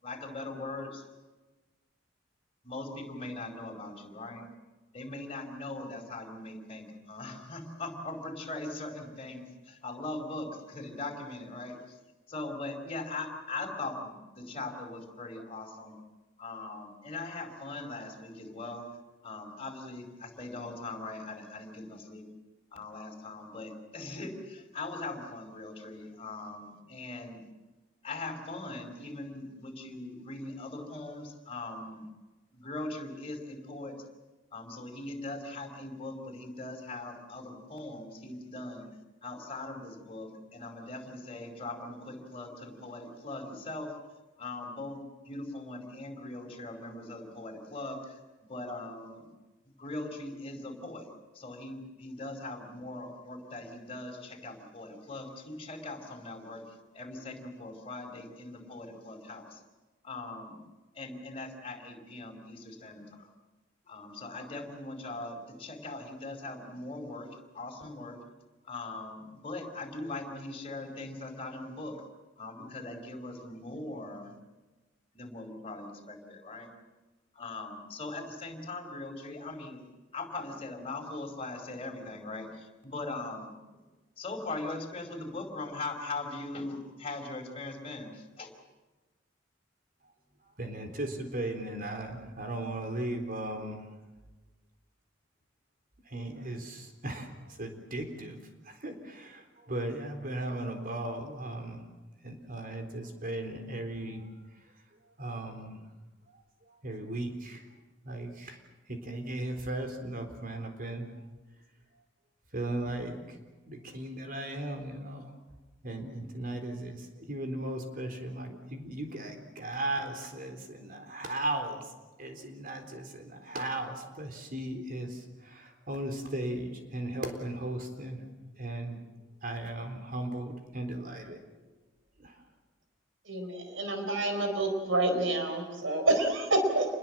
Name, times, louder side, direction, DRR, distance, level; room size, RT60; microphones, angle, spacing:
voice 1, 0.0-1.0 2.6-4.5 4.9-11.8 12.3-16.0 16.4-18.9 19.2-22.3 22.7-27.4 28.0-32.0 32.5-34.0 34.5-38.9 39.2-43.9 44.4-48.0 48.5-49.3 49.8-51.1 51.3-56.6 56.9-59.5 60.0-60.6 61.0-63.3 63.9-67.3 67.5-68.2 68.7-72.0 72.4-74.3 75.1-76.7 77.3-79.9 80.1-83.5 84.2-88.1 88.4-88.5, left 2 dB, 30° left, 1 dB, 4.7 m, -40 dB
voice 2, 90.6-93.9 96.1-97.3 97.6-98.4 98.8-101.8 102.2-104.2 105.2-105.8 106.8-107.6 108.0-108.6 108.9-111.1 112.5-113.2 113.6-115.2 115.8-121.8 122.2-128.2 128.6-129.0 129.4-131.4 132.2-132.3, right 1 dB, 45° right, 5 dB, 4.0 m, -36 dB
voice 3, 133.3-136.9, right 2 dB, 80° right, 6 dB, 4.3 m, -28 dB
28.0 x 21.0 x 7.6 m, 1.2 s
head